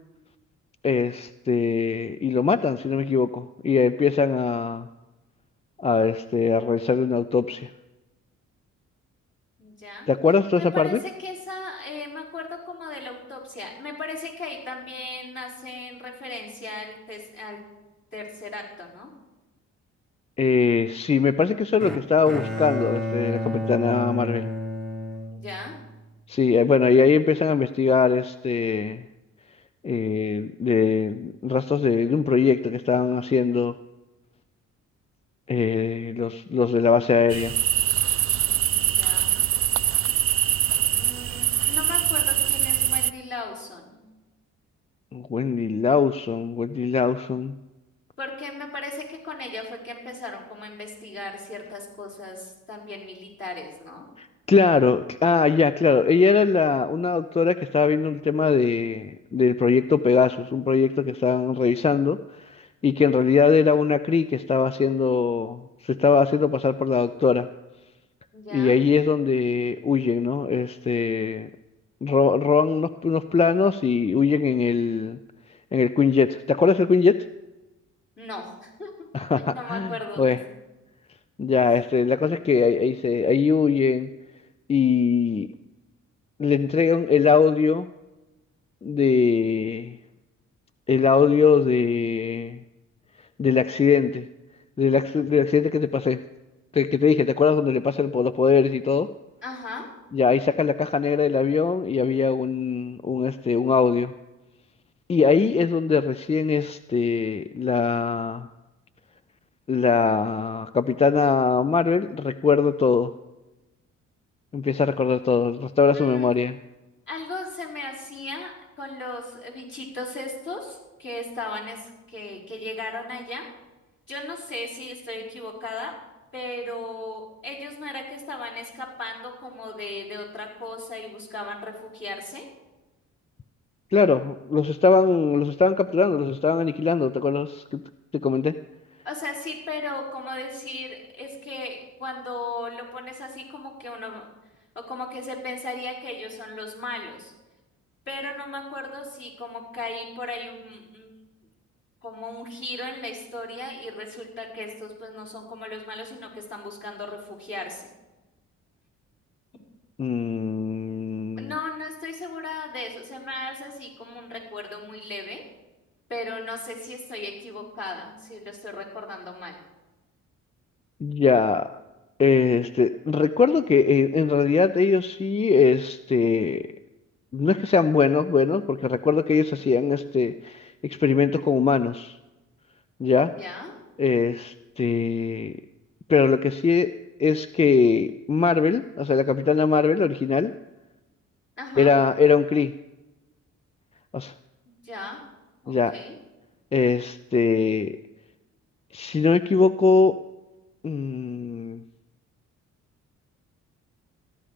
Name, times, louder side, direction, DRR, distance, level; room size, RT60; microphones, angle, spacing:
voice 1, 0.8-4.9 5.8-7.7 10.1-11.0 20.4-24.5 26.3-29.0 29.8-33.7 35.5-37.5 45.1-47.5 54.2-67.5 68.5-71.5 72.0-75.2 75.7-77.2 79.1-80.4 81.4-84.1 84.7-85.5 86.4-87.9 88.8-90.0 90.9-92.6 93.4-94.3 94.8-96.2 96.7-99.1 100.1-104.1 105.1-108.5 109.7-113.1 114.5-116.6 133.9-137.8 138.1-138.5 160.0-161.5 171.0-171.7 172.2-176.7 177.3-182.2 183.0-183.3 184.0-185.5 186.1-186.9 187.2-190.5 191.8-192.7 194.1-194.3 195.7-195.9 196.7-197.9 198.9-200.1 200.8-201.8, left 5 dB, 20° left, 14 dB, 0.3 m, -21 dB
voice 2, 9.6-10.1 10.6-17.6 18.1-19.1 25.3-25.7 38.7-39.4 41.0-44.0 48.2-54.0 68.3-68.8 78.2-78.9 79.5-80.4 99.4-99.9 115.9-116.3 117.1-123.5 124.1-125.9 126.3-132.5 139.0-144.3 144.9-147.3 148.1-151.1 152.0-157.9 161.3-165.4 166.1-169.6 183.2-183.8 191.6-191.9 194.7-195.2 195.6-196.1, left 2 dB, 40° left, -4 dB, 5.2 m, -36 dB
Bowed string instrument, 21.8-26.0, equal, ahead, 1.2 m, -30 dB
sound 1, 37.3-43.1, right 11 dB, 45° right, 0.5 m, -23 dB
14.5 x 11.5 x 5.0 m, 1.1 s
cardioid pair, 90°, 30 cm